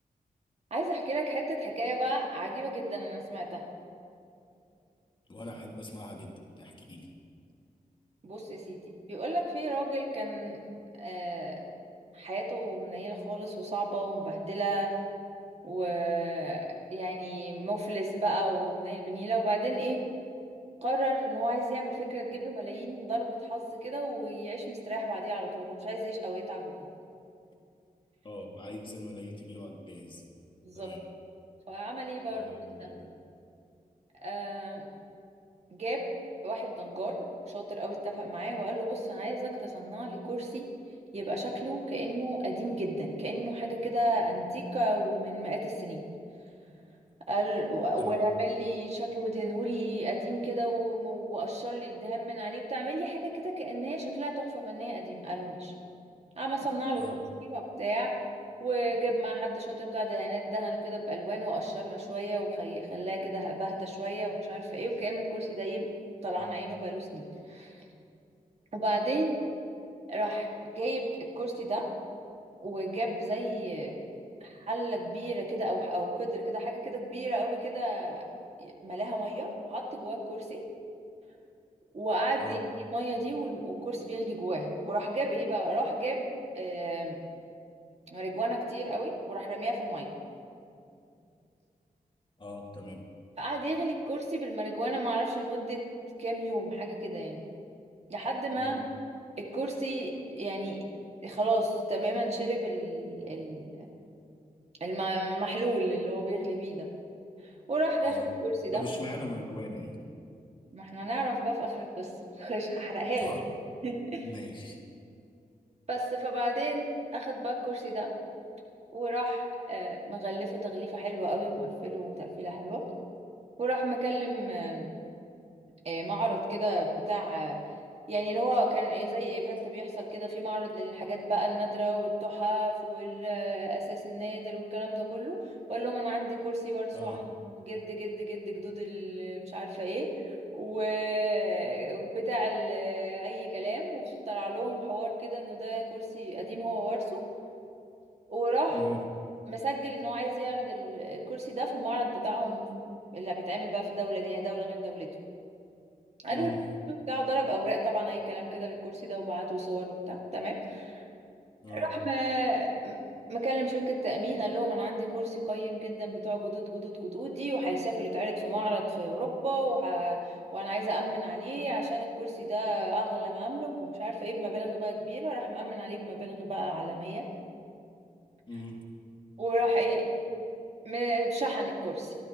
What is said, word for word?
عايزه احكي لك حته حكايه بقى عجيبه جدا انا سمعتها. وانا احب اسمعها جدا، احكي لي. بص يا سيدي، بيقول لك في راجل كان آه، حياته منيله خالص وصعبه ومبهدله، ويعني مفلس بقى ومنيل بنيله. وبعدين ايه؟ قرر ان هو عايز يعمل فكره تجيب له ملايين ضربة حظ كده ويعيش مستريح بعديها على طول، مش عايز يعيش او يتعب وكده. اه، عايز الملايين تجيله على الجاهز. بالظبط. تمام. فعمل ايه بقى الراجل ده؟ آه، جاب واحد نجار شاطر قوي، اتفق معاه وقال له بص انا عايزك تصنع لي كرسي يبقى شكله كأنه قديم جدا، كأنه حاجة كده انتيكة ومن مئات السنين. قال و- حلو. واعمل لي شكله ودهنهولي قديم كده و- وقشر لي الدهان من عليه، بتعمل لي حاجة كده كأنها شكلها تحفة فنية قديم. قال له ماشي. قام صنع له اه. كرسي وبتاع، وجاب مع حد شاطر بتاع دهانات، دهن كده بألوان وقشرها شوية وخلاها كده باهتة شوية ومش عارفة ايه، وكان الكرسي ده ايه طلعان عينه بقاله سنين. وبعدين راح جايب الكرسي ده وجاب زي حلة كبيرة كده أو أو قدر كده، حاجة كده كبيرة أوي كده، ملاها مية وحط جواها الكرسي، وقعد يغلي اه. المية دي وال- والكرسي بيغلي جواها. وراح جاب ايه بقى؟ راح جاب آه، رجوانة كتير قوي وراح رميها في المية. اه. تمام. فقعد يغلي الكرسي بالمرجوانة معرفش لمدة كام يوم، حاجة كده يعني، لحد ما امم. الكرسي يعني خلاص تماما شرب ال- ال- الم- المحلول اللي هو بيغلي بيه ده. وراح داخل اه. الكرسي طب ده. اشمعنى مرجوانة يعني؟ ما احنا هنعرف بقى في اخر القصة مش هحرقها لك. اه. ماشي. بس فبعدين اخد بقى الكرسي ده وراح آه، مغلفه تغليفة حلوة قوي ومقفله تقفيلة حلوة. وراح مكلم آه، آه، معرض كده بتاع آه، يعني اللي هو كان إيه زي ايفنت اللي بيحصل كده، في معرض للحاجات بقى النادرة والتحف والأساس النادر والكلام ده كله. وقال لهم أنا عندي كرسي ورثه عن اه. جد جد جد جدود ال- مش عارفة ايه وبتاع ال- أي كلام. وطلع لهم حوار كده إن ده كرسي قديم هو ورثه. وراح امم. مسجل إن هو عايز يعرض ال- الكرسي ده في المعرض بتاعهم اللي بيتعمل بقى في دولة دي، دولة غير دولته. قالوا امم. الفيديو بتاعه ضرب اوراق طبعا اي كلام كده للكرسي ده وبعتوا صور وبتاع تمام. راح اه. ما مكلم شركة تأمين، قال لهم أنا عندي كرسي قيم جدا بتوع جدود جدود جدودي وهيسافر يتعرض في معرض في أوروبا وه... وأنا عايزة أأمن عليه عشان الكرسي ده أغلى ما أملك ومش عارفة إيه بمبالغ بقى كبيرة. راح مأمن عليه بمبالغ بقى عالمية. امم. وراح إيه م- شحن الكرسي.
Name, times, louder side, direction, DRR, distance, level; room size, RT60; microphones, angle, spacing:
voice 1, 0.7-3.6 8.2-8.8 9.1-10.6 11.0-11.6 12.1-14.9 15.6-20.0 20.8-26.7 30.6-30.9 31.7-32.5 32.8-32.9 34.2-34.9 35.7-36.1 36.4-40.7 41.1-46.1 47.3-55.7 56.4-57.1 57.4-58.2 58.6-65.9 66.2-67.8 68.7-69.4 70.1-70.5 70.8-71.1 71.4-71.9 72.6-73.9 74.4-78.2 78.6-80.6 81.9-82.6 82.9-87.2 88.1-90.1 93.4-95.9 96.2-97.4 98.1-98.8 99.4-100.8 101.2-103.9 104.8-106.9 107.7-108.8 110.7-113.3 113.8-114.2 115.9-118.1 118.9-122.8 123.6-124.9 125.9-127.6 128.1-135.4 135.7-137.3 137.6-147.2 148.3-148.8 149.5-152.6 153.1-155.1 156.2-156.5 156.9-161.0 161.7-163.0 163.3-177.3 179.4-180.1 180.9-182.1, right 1 dB, 45° right, -1 dB, 1.8 m, -32 dB
voice 2, 5.3-7.1 28.2-30.2 30.7-31.0 32.3-33.1 48.0-48.3 57.0-57.2 66.4-66.5 82.4-82.6 92.4-93.0 98.6-98.8 108.0-108.3 108.7-110.0 113.2-113.4 114.2-114.8 136.9-137.2 148.7-149.0 156.3-156.6 161.6-161.9 178.5-178.8, left 1 dB, 35° left, -1 dB, 1.8 m, -41 dB
24.0 x 12.5 x 2.9 m, 2.5 s
wide cardioid pair, 155°, 15 cm